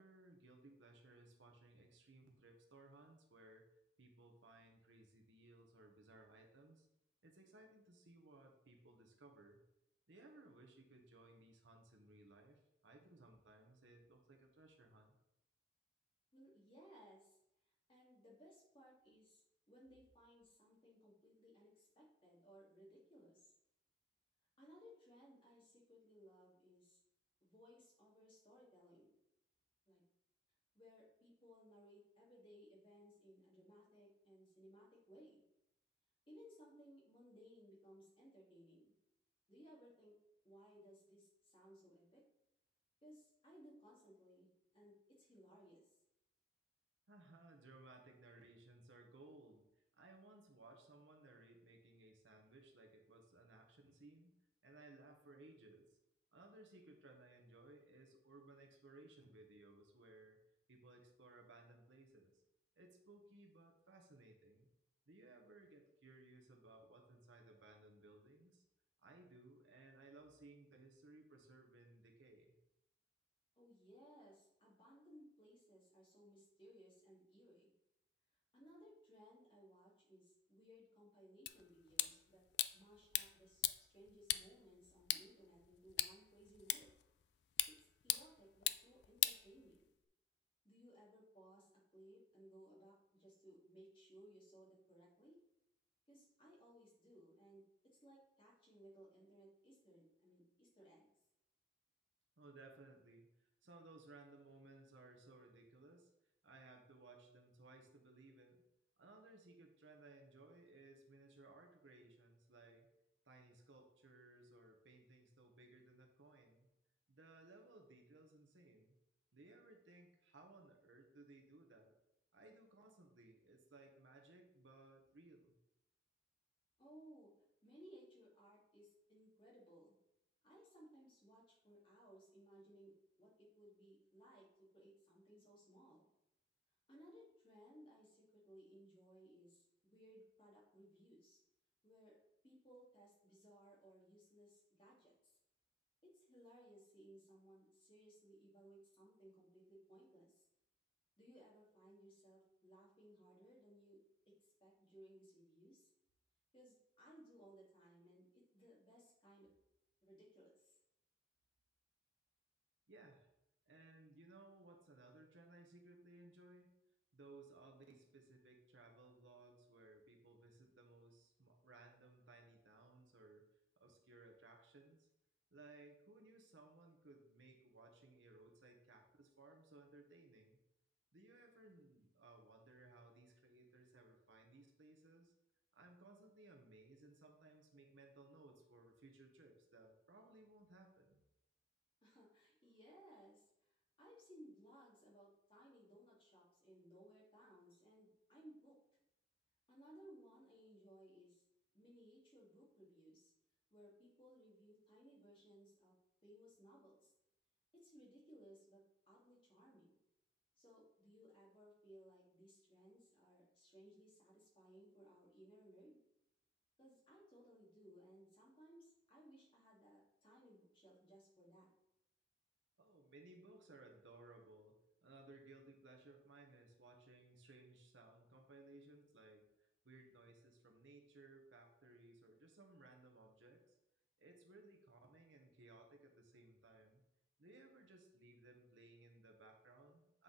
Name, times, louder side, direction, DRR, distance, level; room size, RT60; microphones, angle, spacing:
voice 1, 0.0-3.6 4.0-6.9 7.2-9.6 10.1-15.2 47.1-49.7 49.9-54.3 54.6-56.0 56.3-60.4 60.7-62.4 62.8-64.7 65.1-68.6 69.0-72.5 102.4-106.1 106.4-108.6 109.0-112.9 113.2-116.7 117.1-118.9 119.3-121.9 122.3-125.5 162.9-163.3 163.7-166.7 167.1-173.4 173.8-175.1 175.5-180.6 181.1-185.3 185.7-191.2 222.8-233.8 234.2-237.0 237.4-240.2, right 2 dB, 80° right, 3 dB, 1.0 m, -62 dB
voice 2, 16.3-17.4 17.9-19.4 19.7-23.5 24.6-27.0 27.4-29.1 29.9-30.0 30.7-35.4 36.3-38.9 39.5-40.1 40.4-42.2 43.0-45.8 73.6-77.7 78.5-82.4 82.7-86.9 87.8-89.8 90.6-95.4 96.1-101.1 126.8-127.3 127.6-130.0 130.4-132.9 133.2-134.5 134.7-136.0 136.9-141.4 141.8-142.2 142.4-145.4 146.0-150.5 151.2-154.0 154.3-154.4 154.6-155.9 156.5-159.5 160.0-160.8 192.0-193.4 194.0-198.8 199.7-201.4 201.7-203.3 203.7-205.9 206.2-207.1 207.7-209.9 210.6-216.0 216.8-221.7, equal, 25° left, -4 dB, 2.0 m, -63 dB
sound 1, 81.5-90.1, left 14 dB, 70° left, 0.3 m, -43 dB
7.7 x 4.0 x 3.8 m, 0.83 s
head